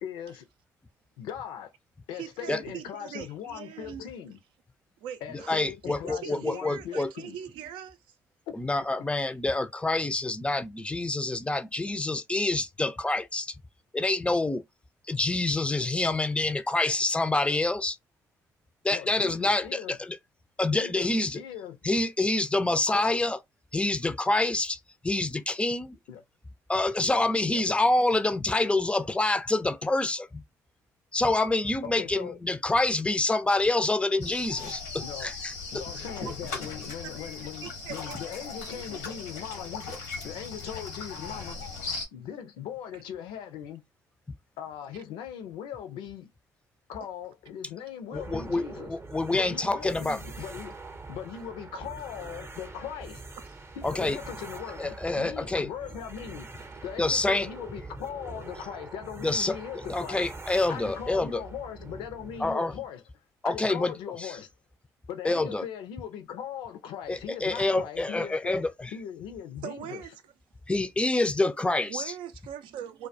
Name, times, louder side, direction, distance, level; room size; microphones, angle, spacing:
voice 1, 0.0-0.5 1.2-1.7 2.1-4.4 5.2-7.4 9.0-9.1 18.9-20.0 20.7-21.8 22.7-23.2 26.1-26.2 27.0-27.8 31.8-32.4 35.0-35.3 35.7-39.9 40.2-41.6 42.1-43.8 44.6-46.3 46.9-48.9 49.3-50.7 51.1-53.2 53.8-60.3 60.7-63.0 63.4-64.5 65.1-68.6 68.9-70.0, left 9 dB, 70° left, 0.5 m, -39 dB
voice 2, 2.1-4.1 5.0-5.5 5.9-8.0 11.2-11.3 36.3-36.4 37.0-37.2 37.6-38.2 38.7-38.8 42.9-43.0 56.6-56.7 69.6-70.1 71.9-73.1, right 9 dB, 70° right, 0.4 m, -41 dB
voice 3, 5.5-7.1 8.6-13.5 13.9-14.6 15.1-18.0 18.8-20.2 20.6-21.4 21.8-23.4 23.7-24.8 25.0-26.0 26.7-30.4 31.1-35.8 48.1-50.2 53.8-54.2 54.8-55.7 57.0-57.5 59.2-59.6 59.9-61.4 62.4-62.7 63.4-63.9 64.2-64.4 65.2-65.6 67.1-68.9 70.7-72.0, left 2 dB, 15° left, 0.4 m, -27 dB
sound 1, 34.2-42.0, left 4 dB, 90° left, 0.8 m, -38 dB
sound 2, 48.1-62.5, right 3 dB, 30° right, 0.7 m, -44 dB
2.2 x 2.2 x 2.5 m
hypercardioid pair, 50°, 9 cm